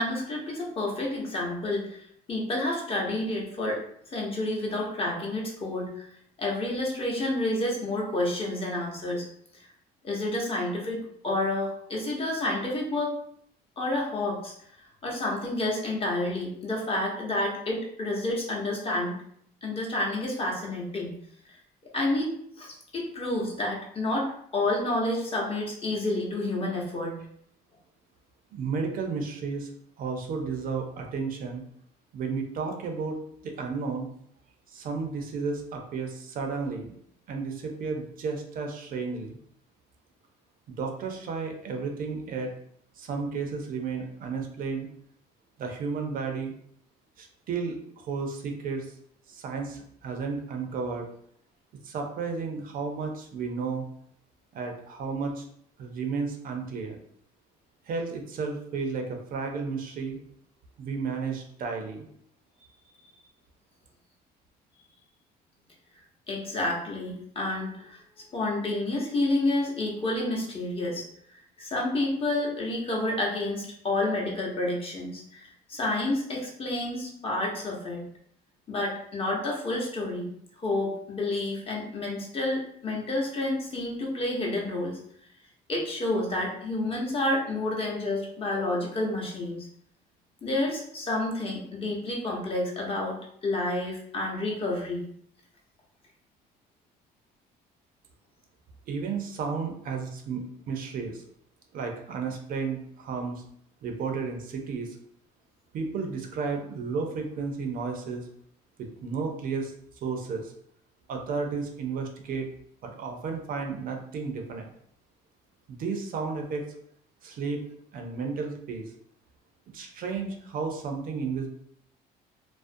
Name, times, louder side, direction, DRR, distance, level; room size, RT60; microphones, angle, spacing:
voice 1, 0.0-3.8 4.1-6.1 6.4-9.3 10.0-13.2 13.8-14.5 15.0-19.2 19.6-21.1 21.5-21.6 21.9-27.2 66.3-68.0 68.3-71.1 71.3-78.1 78.7-80.3 80.6-85.0 85.7-89.7 90.4-95.1, left 2 dB, 35° left, -2 dB, 0.7 m, -29 dB
voice 2, 28.5-29.7 30.0-31.6 32.1-34.1 34.7-36.9 37.3-39.4 40.7-42.5 43.0-44.9 45.6-46.5 47.2-48.9 49.3-51.1 51.8-53.8 54.5-55.4 55.8-57.0 57.9-60.2 60.8-62.1 98.9-101.2 101.7-103.4 103.8-105.0 105.7-108.3 108.8-109.7 110.0-110.5 111.1-112.5 112.8-114.7 115.7-116.6 117.2-117.6 117.9-118.9 119.7-121.5, right 5 dB, 55° right, 3 dB, 0.5 m, -33 dB
2.4 x 2.0 x 2.5 m, 0.66 s
cardioid pair, 110°, 17 cm